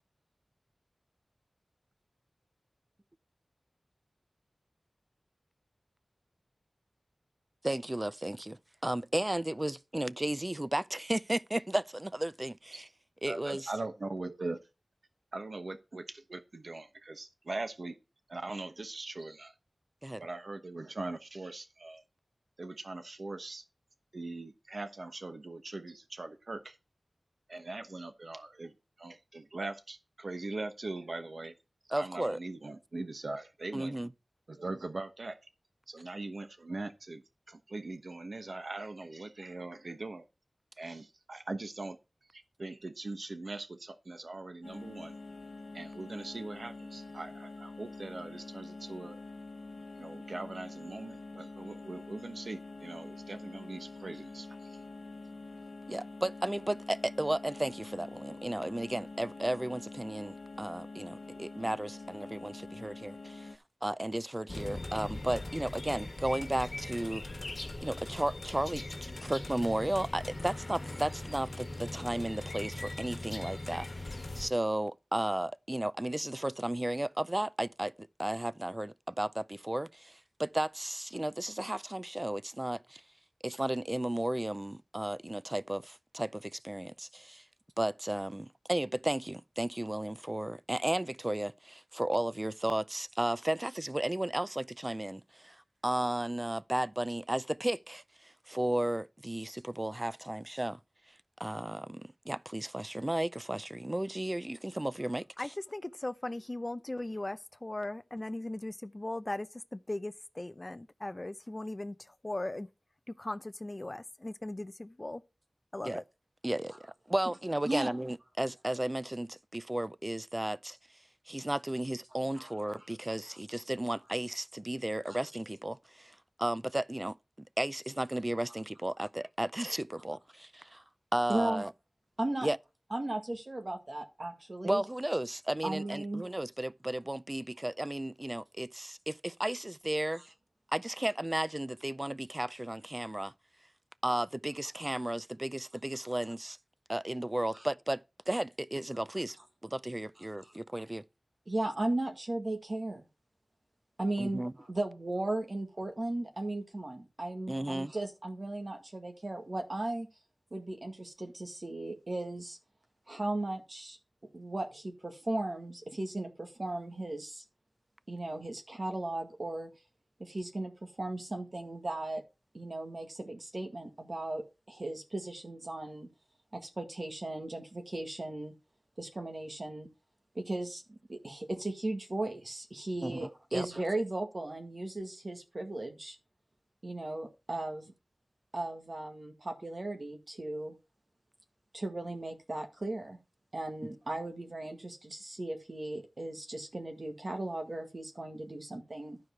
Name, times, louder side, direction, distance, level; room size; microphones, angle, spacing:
voice 1, 7.6-12.9 13.2-13.7 20.0-20.2 31.9-32.4 33.7-34.1 55.9-63.5 63.8-67.2 67.8-83.0 83.4-87.4 87.8-100.8 101.4-105.3 115.8-116.0 116.4-120.8 121.3-127.2 127.6-130.8 131.1-131.7 132.4-132.6 134.6-140.2 140.7-143.3 144.0-146.6 146.9-151.0 154.2-154.5 157.5-157.9 183.0-183.7, right 1 dB, 25° right, 0.5 m, -34 dB
voice 2, 13.3-14.6 15.3-18.0 18.3-19.5 20.2-22.0 22.6-23.6 24.1-26.8 27.5-31.5 31.9-34.0 34.5-35.4 35.9-37.2 37.5-40.3 40.8-42.0 42.3-45.2 45.7-49.2 50.0-54.8, right 2 dB, 75° right, 1.1 m, -41 dB
sound 1, 44.6-63.6, left 3 dB, 85° left, 1.2 m, -46 dB
sound 2, 64.5-74.5, left 2 dB, 60° left, 1.6 m, -40 dB
voice 3, 105.4-112.7 113.1-115.2 115.7-116.0, left 1 dB, 35° left, 0.6 m, -38 dB
voice 4, 131.3-131.6 132.2-132.5 132.9-134.8 135.6-136.2 147.5-147.6 151.5-153.0 154.0-160.1 160.5-162.6 163.1-164.0 164.3-167.4 168.1-169.7 170.2-172.2 172.5-174.4 174.7-176.1 176.5-178.5 179.0-179.9 180.4-186.2 186.8-187.9 188.5-190.7 191.7-193.2 193.5-199.2, right 2 dB, 55° right, 1.9 m, -36 dB
12.0 x 4.8 x 5.9 m
wide cardioid pair, 65°, 0 cm